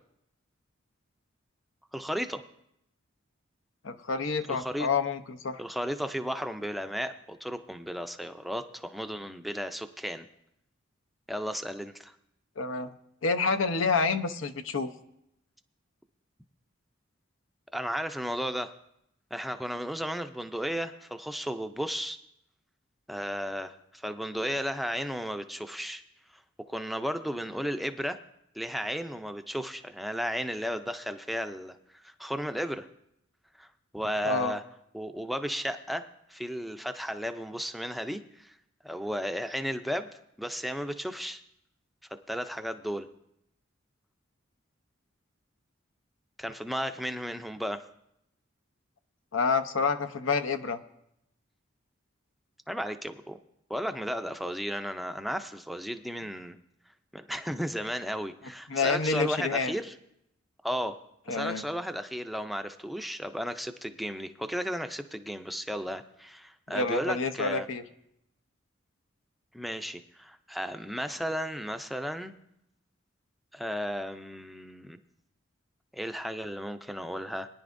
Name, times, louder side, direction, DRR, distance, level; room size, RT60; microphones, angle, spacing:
voice 1, 1.9-2.4 4.5-4.9 5.6-10.3 11.3-12.1 17.7-18.7 19.3-22.2 23.1-26.0 26.7-28.2 28.6-32.9 33.6-33.7 33.9-34.6 34.9-38.5 38.8-40.1 40.4-41.4 42.3-43.1 46.4-47.8 52.7-53.4 53.7-56.6 57.1-59.9 60.6-61.0 61.3-67.7 69.5-72.4 73.5-75.0 75.9-77.5, equal, ahead, 8 dB, 0.4 m, -34 dB
voice 2, 3.8-5.6 12.6-12.9 13.2-14.9 34.2-34.5 49.3-50.8 58.7-59.7 61.3-61.6 66.7-67.8, left 4 dB, 80° left, 10 dB, 0.7 m, -28 dB
21.5 x 10.0 x 2.6 m, 0.77 s
head